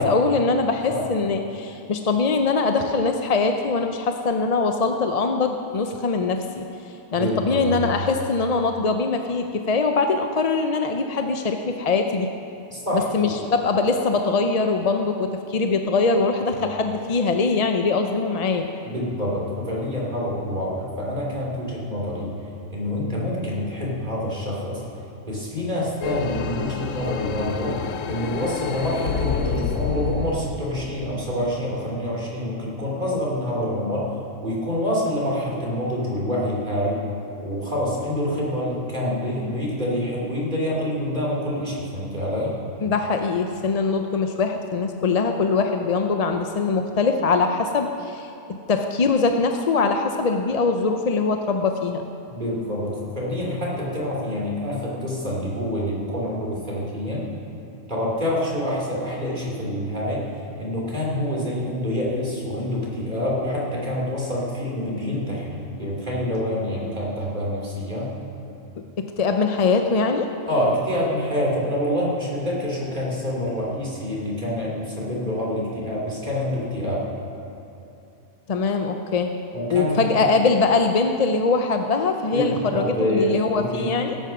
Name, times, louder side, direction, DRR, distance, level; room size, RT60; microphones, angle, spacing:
voice 1, 0.0-6.7 7.1-12.3 12.9-18.7 42.8-52.0 69.0-70.3 78.5-79.3 79.7-84.2, left 4 dB, 45° left, 5 dB, 0.5 m, -22 dB
voice 2, 7.1-7.9 12.7-13.3 16.7-16.8 18.8-22.3 22.7-24.8 25.2-27.8 28.1-34.0 34.4-37.0 37.4-42.5 52.3-57.3 57.9-60.2 60.6-65.5 65.8-68.1 70.5-77.0 79.5-80.3 82.3-83.9, equal, 35° right, -5 dB, 3.5 m, -26 dB
sound 1, 26.0-31.7, left 6 dB, 85° left, 1.1 m, -29 dB
17.0 x 9.2 x 6.0 m, 2.8 s
omnidirectional pair, 1.3 m